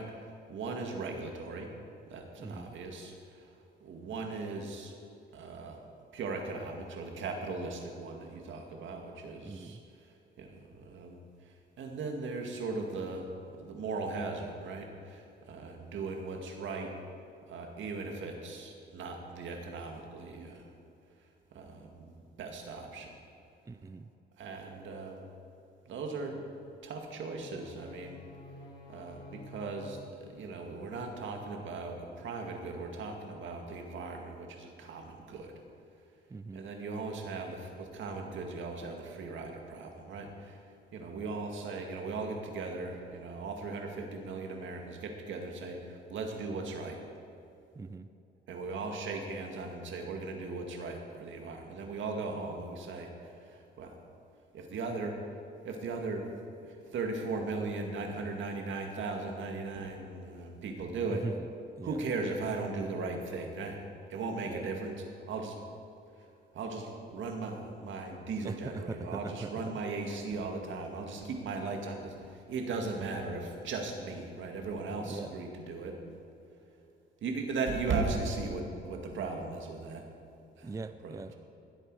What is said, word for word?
One is regulatory, that's an obvious. One is uh, pure economics, or the capitalistic one that you talk about, which is, mm-hmm. you know, um, and then there's sort of the, the moral hazard, right? Uh, doing what's right, uh, even if it's not the economically uh, uh, best option. Mm-hmm. And uh, those are tough choices. I mean, uh, because, you know, we're not talking about a private good, we're talking about the environment, which is a common good. Mm-hmm. And then you always have, with common goods, you always have the free rider problem, right? You know, we all say, you know, we all get together, you know, all three hundred fifty million Americans get together and say, let's do what's right. Mm-hmm. And we all shake hands on it and say, we're going to do what's right for the environment. And then we all go home and we say, well, if the other, if the other thirty-four million nine hundred ninety-nine thousand ninety-nine people do it, mm-hmm. who cares if I don't do the right thing, right? It won't make a difference. I'll just, I'll just run my, my diesel generator. I'll just run my A C all the time. I'll just keep my lights on. It doesn't matter if just me, right? Everyone else yeah. agreed to do it. You, that, you obviously see what, what the problem is with that. Yeah, approach. yeah.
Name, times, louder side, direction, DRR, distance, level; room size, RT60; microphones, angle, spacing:
voice 1, 0.0-1.7 2.1-3.5 3.8-4.9 5.3-5.8 6.1-9.8 10.4-13.3 13.6-16.9 17.5-20.7 21.5-22.1 22.4-23.1 24.4-25.3 25.9-26.4 26.8-28.2 28.9-35.5 36.5-40.6 40.9-47.0 48.5-54.0 54.5-55.2 55.6-56.3 56.6-61.3 61.8-65.0 65.3-65.6 66.5-76.0 77.2-80.1 80.6-80.8 81.0-81.3, right 3 dB, 70° right, 3 dB, 2.0 m, -38 dB
voice 2, 2.4-2.7 9.4-9.8 23.7-24.1 36.3-36.6 47.7-48.1 61.1-61.5 61.8-62.0 64.4-64.7 68.4-69.8 75.1-75.4 80.6-81.3, right 3 dB, 15° right, 11 dB, 0.4 m, -41 dB
sound 1, 27.3-31.4, equal, 25° left, 2.4 m, -51 dB
19.5 x 8.2 x 4.8 m, 2.8 s
cardioid pair, 90°, 20 cm